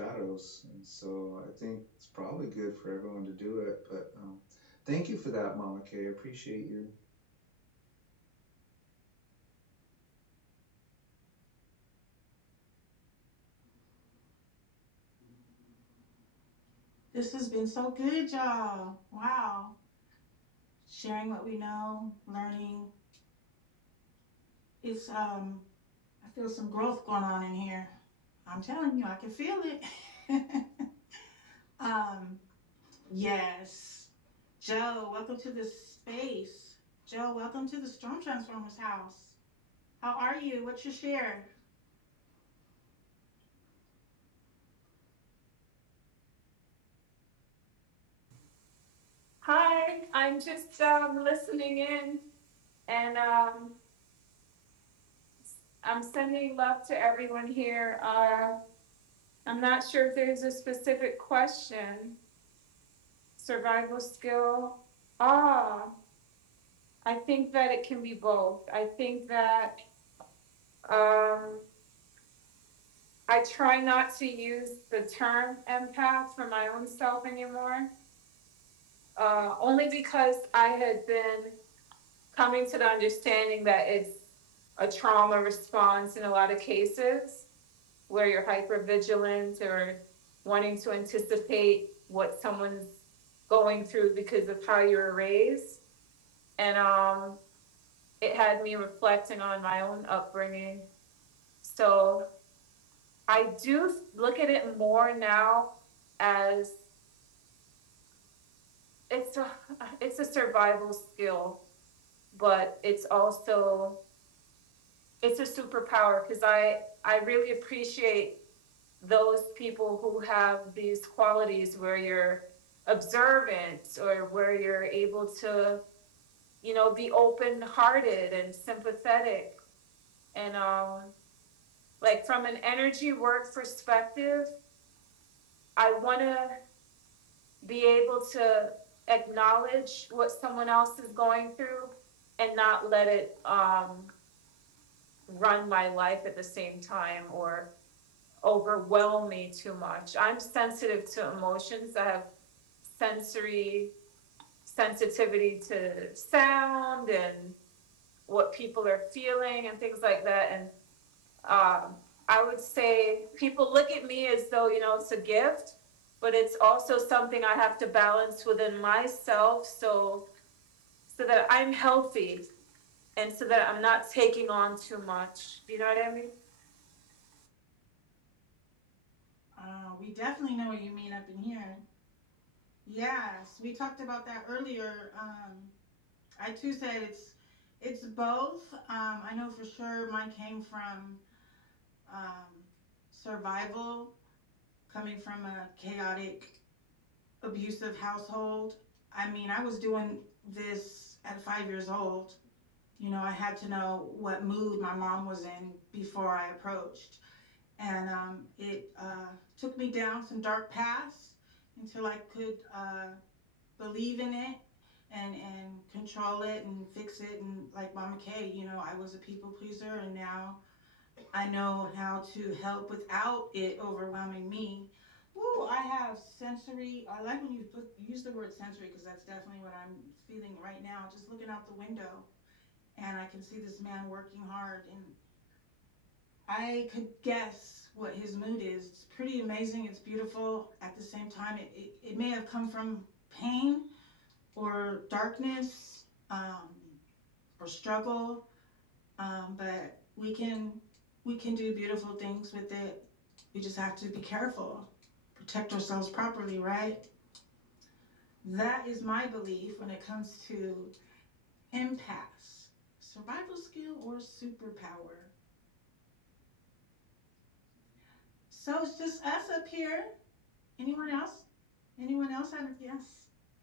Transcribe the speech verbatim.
shadows, and so I think it's probably good for everyone to do it. But um, thank you for that, Mama Kay. I appreciate you. This has been so good, y'all. Wow. Sharing what we know, learning. It's, um, I feel some growth going on in here. I'm telling you, I can feel it. um, yes. Joe, welcome to the space. Joe, welcome to the Storm Transformers house. How are you? What's your share? Hi, I'm just um, listening in, and um, I'm sending love to everyone here. Uh, I'm not sure if there's a specific question. Survival skill. Ah, I think that it can be both. I think that um, I try not to use the term empath for my own self anymore. Uh, only because I had been coming to the understanding that it's a trauma response in a lot of cases where you're hypervigilant or wanting to anticipate what someone's going through because of how you were raised. And um, it had me reflecting on my own upbringing. So I do look at it more now as It's a it's a survival skill, but it's also it's a superpower because I I really appreciate those people who have these qualities where you're observant or where you're able to, you know, be open-hearted and sympathetic, and um, like from an energy work perspective, I want to be able to acknowledge what someone else is going through and not let it um, run my life at the same time or overwhelm me too much. I'm sensitive to emotions. I have sensory sensitivity to sound and what people are feeling and things like that. And um, I would say people look at me as though, you know, it's a gift, but it's also something I have to balance within myself so so that I'm healthy and so that I'm not taking on too much. Do you know what I mean? Uh, we definitely know what you mean up in here. Yes, we talked about that earlier. Um, I too said it's it's both. Um, I know for sure mine came from um, survival, coming from a chaotic, abusive household. I mean, I was doing this at five years old. You know, I had to know what mood my mom was in before I approached. And um, it uh, took me down some dark paths until I could uh, believe in it and, and control it and fix it. And like Mama Kay, you know, I was a people pleaser, and now I know how to help without it overwhelming me. Ooh, I have sensory. I like when you put, use the word sensory because that's definitely what I'm feeling right now. Just looking out the window, and I can see this man working hard, and I could guess what his mood is. It's pretty amazing. It's beautiful. At the same time, it, it, it may have come from pain or darkness um, or struggle, um, but we can we can do beautiful things with it. We just have to be careful, protect ourselves properly, right? That is my belief when it comes to empaths. Survival skill or superpower? So it's just us up here. Anyone else? Anyone else have? Yes.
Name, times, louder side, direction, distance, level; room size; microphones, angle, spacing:
voice 1, 0.0-1.8 2.1-6.9, equal, 60° right, 0.8 m, -39 dB
voice 2, 17.1-19.7 20.9-22.9 24.8-25.6 26.3-28.0 28.5-30.7 31.1-32.4 33.0-34.1 34.6-36.7 37.1-39.3 40.0-41.5 179.6-181.8 182.9-185.7 186.4-187.3 187.8-191.1 192.1-192.7 193.1-194.1 194.9-196.3 197.4-198.7 199.1-202.2 203.0-211.3 211.8-213.2 213.8-214.6 215.1-220.5 220.8-232.2 233.0-235.1 236.5-243.0 243.3-244.1 244.6-246.0 246.3-247.0 247.6-248.4 249.2-249.9 250.2-250.8 251.2-253.0 253.5-254.8 255.4-257.0 258.4-261.2 261.7-262.7 263.0-265.3 268.1-268.2 268.5-270.1 270.8-271.3 272.0-273.3, left 1 dB, 80° left, 0.6 m, -37 dB
voice 3, 49.4-52.2 52.9-53.7 55.8-58.7 59.5-62.2 63.4-64.8 65.2-66.0 67.1-69.7 70.9-71.6 73.3-77.9 79.2-81.5 82.4-84.1 84.8-87.3 88.1-90.0 90.5-91.8 92.1-92.9 93.5-95.6 96.6-97.4 98.2-100.9 101.8-102.3 103.3-105.7 106.2-106.7 109.1-111.5 112.3-114.0 115.2-118.3 119.0-122.4 122.9-125.8 126.6-129.5 130.3-131.1 132.0-134.5 135.8-136.6 137.6-138.7 139.1-141.9 142.4-144.1 145.3-147.6 148.4-152.2 153.0-153.9 154.8-157.5 158.3-160.7 161.4-162.0 162.3-165.6 166.2-170.2 171.2-172.4 173.2-176.3, right 8 dB, 80° right, 1.4 m, -28 dB
4.1 x 2.6 x 2.6 m
omnidirectional pair, 2.4 m